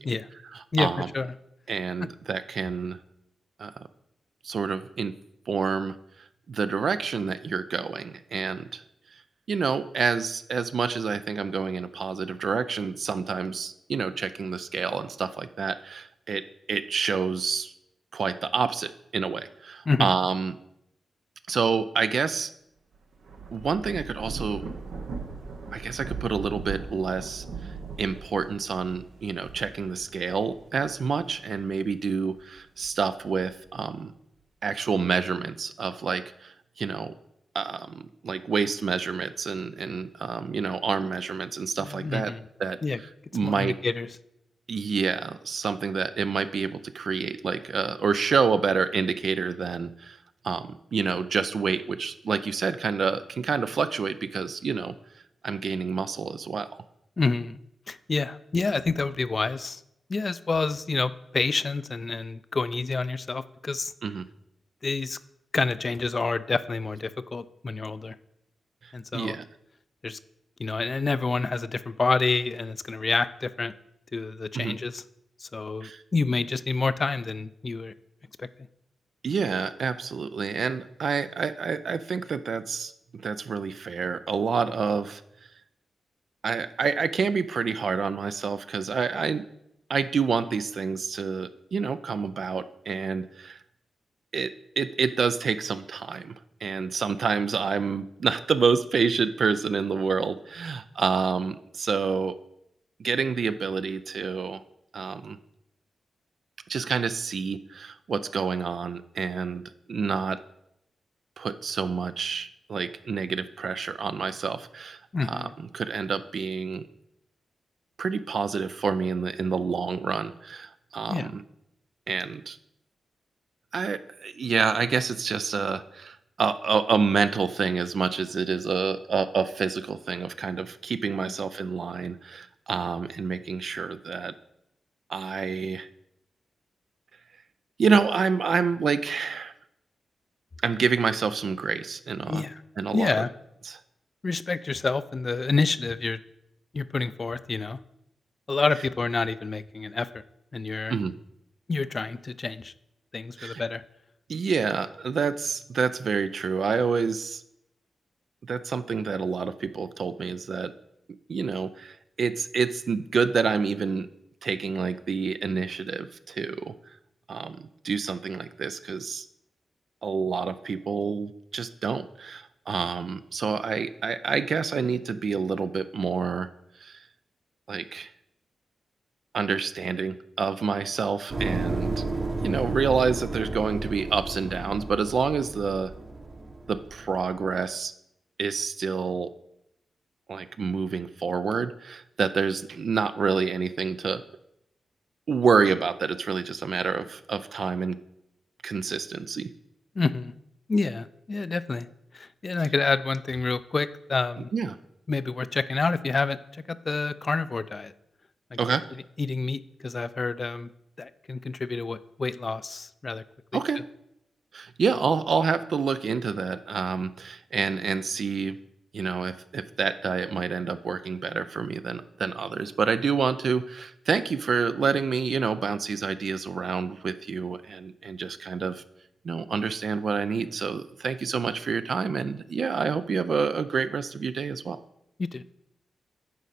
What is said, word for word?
Yeah. Yeah, for um, sure. and that can uh, sort of inform the direction that you're going. And you know, as as much as I think I'm going in a positive direction, sometimes you know, checking the scale and stuff like that, it it shows quite the opposite in a way. Mhm. Um, so I guess one thing I could also I guess I could put a little bit less importance on, you know, checking the scale as much and maybe do stuff with um, actual measurements of like, you know, um, like waist measurements and and um, you know, arm measurements and stuff like Mhm. that that Yeah, get some more might, indicators. yeah, something that it might be able to create like uh, or show a better indicator than um, you know, just weight, which like you said, kind of can kind of fluctuate because, you know, I'm gaining muscle as well. Mhm. Yeah, yeah, I think that would be wise. Yeah, as well as, you know, patience and and going easy on yourself because Mhm. these kinda changes are definitely more difficult when you're older. And so Yeah. there's you know, and and everyone has a different body and it's gonna react different to the Mhm. changes. So you may just need more time than you were expecting. Yeah, absolutely, and I I I I think that that's that's really fair. A lot of I I I can be pretty hard on myself 'cause I I I do want these things to, you know, come about, and it it it does take some time, and sometimes I'm not the most patient person in the world. Um, so getting the ability to, um just kinda see what's going on and not put so much, like, negative pressure on myself, Mhm. um, could end up being pretty positive for me in the in the long run. Yeah. Um, and I yeah, I guess it's just a a a a mental thing as much as it is a a a physical thing of kind of keeping myself in line, um, and making sure that I you know, I'm I'm, like I'm giving myself some grace in a Yeah. in a lot of Yeah. s Respect yourself and the initiative you're you're putting forth, you know? A lot of people are not even making an effort, and you're Mhm. you're trying to change things for the better. Yeah, that's that's very true. I always that's something that a lot of people have told me is that, you know, it's it's good that I'm even taking, like, the initiative to, um, do something like this because a lot of people just don't. Um, so I I I guess I need to be a little bit more, like, understanding of myself and, you know, realize that there's going to be ups and downs, but as long as the the progress is still, like, moving forward, that there's not really anything to worry about, that it's really just a matter of of time and consistency. Mhm. Yeah. Yeah, definitely. Yeah, and I could add one thing real quick, um, Yeah. maybe worth checking out if you haven't, check out the carnivore diet, like just Okay. eating eating meat, because 'cause I've heard, um, that can contribute to weight weight loss rather quickly Okay. too. Yeah, I'll I'll have to look into that, um, and and see, you know, if if that diet might end up working better for me than than others. But I do want to thank you for letting me, you know, bounce these ideas around with you and and just kind of, you know, understand what I need. So thank you so much for your time, and yeah, I hope you have a, a great rest of your day as well. You too.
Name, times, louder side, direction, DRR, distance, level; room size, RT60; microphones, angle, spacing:
voice 1, 0.5-1.1 1.7-3.0 3.6-3.7 4.4-5.2 5.5-8.8 9.5-16.4 16.7-17.7 18.1-20.6 21.5-22.5 23.5-24.6 25.7-34.1 34.6-37.1 37.5-42.3 42.6-42.8 43.3-43.8 44.7-50.2 50.4-54.9 55.4-56.7 64.0-64.3 68.8-69.4 74.5-74.8 75.8-76.0 79.2-85.2 86.4-89.4 89.9-93.6 94.3-96.3 96.6-102.4 103.0-104.6 104.9-105.4 106.7-109.6 109.9-110.4 111.4-116.8 118.0-121.4 122.1-122.6 123.7-134.3 135.1-135.9 137.8-139.5 140.6-142.4 142.8-143.1 143.6-143.8 150.9-151.1 153.4-153.6 154.3-157.4 158.5-160.7 161.3-164.1 164.4-166.7 167.3-169.3 170.0-176.5 176.8-177.1 177.7-178.1 179.3-182.0 182.4-185.9 186.7-187.9 188.4-189.3 190.3-194.2 195.3-198.0 198.6-199.5 204.5-204.8 208.6-208.9 213.5-213.8 214.5-218.6 218.9-228.8 229.2-234.8, right 5 dB, 65° right, 12 dB, 0.3 m, -28 dB
Thunder / Rain, 22.9-31.9 32.4-33.7, right 4 dB, 90° right, 0.8 m, -39 dB
voice 2, 41.8-42.4 42.8-43.0 43.4-44.1 57.2-57.6 57.9-59.8 60.1-63.9 64.8-65.2 65.5-68.2 68.9-69.4 70.0-70.2 70.6-73.7 74.1-75.0 75.4-77.9 78.4-78.5 115.1-115.5 121.1-121.3 142.3-142.6 142.9-143.3 144.2-146.2 146.7-147.8 148.5-150.2 150.5-150.9 151.7-152.7 153.1-153.8 200.0-200.3 200.7-201.9 202.1-204.5 205.1-206.4 206.7-207.9 208.5-208.6 209.2-210.7 211.0-213.2 213.5-213.6 235.2-235.4, left 4 dB, 40° left, 15 dB, 0.3 m, -28 dB
sound 1, 181.3-187.6, right 2 dB, 45° right, 1.0 m, -33 dB
9.3 x 5.0 x 4.1 m, 0.80 s
cardioid pair, 85°, 0 cm